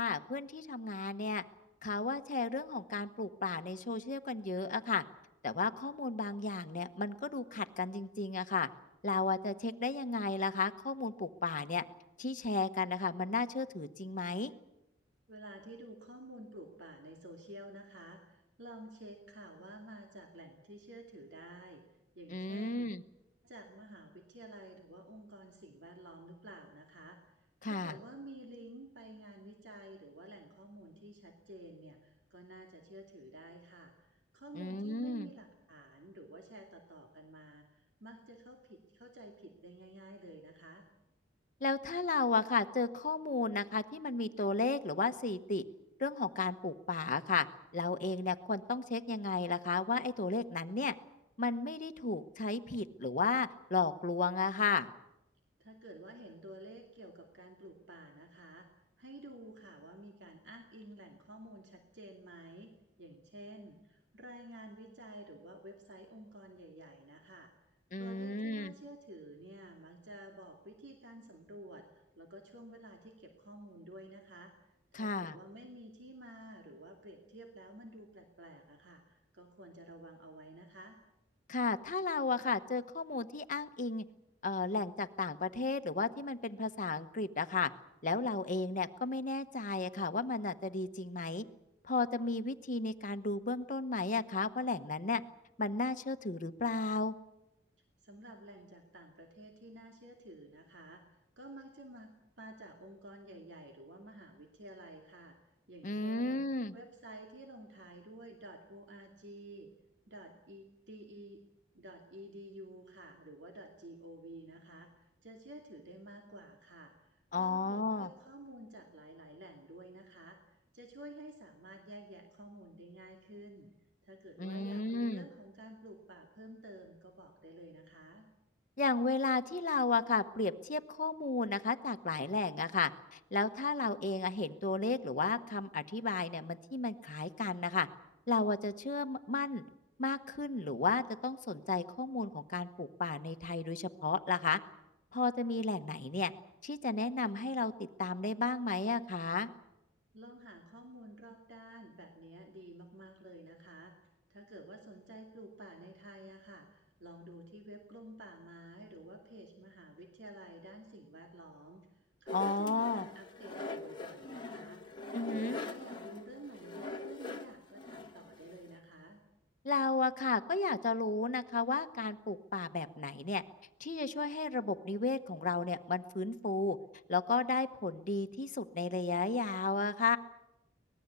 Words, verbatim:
ค่ะเพื่อนที่ทำงานเนี่ยเขาว่าแชร์เรื่องของการปลูกป่าในโซเชียลกันเยอะอะค่ะแต่ว่าข้อมูลบางอย่างเนี่ยมันก็ดูขัดกันจริงๆอะค่ะเราอะจะเช็คได้ยังไงล่ะคะข้อมูลปลูกป่าเนี่ยที่แชร์กันนะคะมันน่าเชื่อถือจริงไหมเวลาที่ดูข้อมูลปลูกป่าในโซเชียลนะคะลองเช็คค่ะว่ามาจากแหล่งที่เชื่อถือได้อย่างอืเช่นมจากมหาวิทยาลัยหรือว่าองค์กรสิ่งแวดล้อมหรือเปล่านะคะถ้าค่ะเกิดว่ามีลิงก์ไปงานวิจัยหรือว่าแหล่งข้อมูลที่ชัดเจนเนี่ยก็น่าจะเชื่อถือได้ค่ะข้ออืมูลที่ไม่มีหลัมกฐานหรือว่าแชร์ต่อๆกันมามักจะเข้าผิดเข้าใจผิดได้ง่ายๆเลยนะคะ แล้วถ้าเราอะค่ะเจอข้อมูลนะคะที่มันมีตัวเลขหรือว่าสถิติเรื่องของการปลูกป่าอะค่ะเราเองเนี่ยควรต้องเช็คยังไงล่ะคะว่าไอ้ตัวเลขนั้นเนี่ยมันไม่ได้ถูกใช้ผิดหรือว่าหลอกลวงอะค่ะถ้าเกิดว่าเห็นตัวเลขเกี่ยวกับการปลูกป่านะคะให้ดูค่ะว่ามีการอ้างอิงแหล่งข้อมูลชัดเจนไหมอย่างเช่นรายงานวิจัยหรือว่าเว็บไซต์องค์กรใหญ่ๆนะคะอืตัวเลขที่น่าเชื่ม อถือเนี่ยมักจะบอกวิธีการสำรวจแล้วก็ช่วงเวลาที่เก็บข้อมูลด้วยนะคะถ้าค่ะเกิดว่าไม่มีที่มาหรือว่าเปรียบเทียบแล้วมันดูแปลกๆอะค่ะก็ควรจะระวังเอาไว้นะคะ ค่ะถ้าเราอะค่ะเจอข้อมูลที่อ้างอิงเอ่อแหล่งจากต่างประเทศหรือว่าที่มันเป็นภาษาอังกฤษอะค่ะแล้วเราเองเนี่ยก็ไม่แน่ใจอะค่ะว่ามันน่ะจะดีจริงไหมพอจะมีวิธีในการดูเบื้องต้นไหมอะคะว่าแหล่งนั้นเนี่ยมันน่าเชื่อถือหรือเปล่าสำหรับแหล่งจากต่างประเทศที่น่าเชื่อถือนะคะก็มักจะมามาจากองค์กรใหญ่ๆหรือว่ามหาวิทยาลัยค่ะอย่างอืเช่นมเว็บไซต์ที่ลงท้ายด้วย .org .de .edu ค่ะหรือว่า .gov นะคะจะเชื่อถือได้มากกว่าค่ะอ๋อ ลองเปรียบเทียบข้อมูลจากหลายๆแหล่งด้วยนะคะจะช่วยให้สามารถแยกแยะข้อมูลได้ง่ายขึ้นถ้าเกิดอืว่าอยากรู้เรื่องขมองการปลูกป่าเพิ่มเติมก็บอกได้เลยนะคะ อย่างเวลาที่เราอะค่ะเปรียบเทียบข้อมูลนะคะจากหลายแหล่งอะค่ะแล้วถ้าเราเองอะเห็นตัวเลขหรือว่าคำอธิบายเนี่ยมันที่มันคล้ายกันนะคะเราอะจะเชื่อมั่นมากขึ้นหรือว่าจะต้องสนใจข้อมูลของการปลูกป่าในไทยโดยเฉพาะล่ะคะพอจะมีแหล่งไหนเนี่ยที่จะแนะนำให้เราติดตามได้บ้างไหมอะคะลองหาข้อมูลรอบด้านแบบนี้ดีมากๆเลยนะคะ ถ้าเกิดว่าสนใจปลูกป่าในไทยอะค่ะลองดูที่เว็บกรมป่าไม้หรือว่าเพจมหาวิทยาลัยด้านสิ่งแวดล้อมเขาอ๋อก็จะมีการอัปเดตบ่อยๆนะคะอือฮึ ถ้าอยากรู้เรื่องไหนเรื่องไม่อยากก็ถามต่อได้เลยนะคะ เราอะค่ะก็อยากจะรู้นะคะว่าการปลูกป่าแบบไหนเนี่ยที่จะช่วยให้ระบบนิเวศของเราเนี่ยมันฟื้นฟูแล้วก็ได้ผลดีที่สุดในระยะยาวอะค่ะ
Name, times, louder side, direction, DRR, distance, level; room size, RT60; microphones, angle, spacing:
voice 1, 0.0-1.4 1.8-5.0 5.4-8.7 9.0-11.8 12.2-14.5 22.3-23.0 27.6-28.0 34.5-35.3 41.6-45.6 46.0-47.5 47.7-50.9 51.4-54.9 67.9-68.7 74.9-75.3 81.5-84.0 84.4-87.7 88.0-91.4 91.8-95.2 95.6-97.1 105.8-106.7 117.3-118.1 124.4-125.3 128.8-137.9 138.3-139.6 140.0-144.6 145.1-146.3 146.6-147.7 148.0-149.5 162.3-163.1 165.1-165.6 169.6-173.4 173.8-176.8 177.1-180.2, left 4 dB, 45° left, 10 dB, 1.1 m, -33 dB
voice 2, 15.3-21.8 22.2-22.9 23.4-40.9 55.6-58.7 59.0-62.7 63.0-74.5 74.9-81.0 98.0-102.1 102.4-105.4 105.7-106.4 106.7-109.7 110.1-111.4 111.7-123.7 124.0-128.3 150.1-153.9 154.3-164.8 165.2-169.2, right 1 dB, 80° right, 3 dB, 2.6 m, -51 dB
sound 1, 162.3-168.7, left 3 dB, 25° left, 1.4 m, -43 dB
24.0 x 19.5 x 8.3 m, 0.90 s
head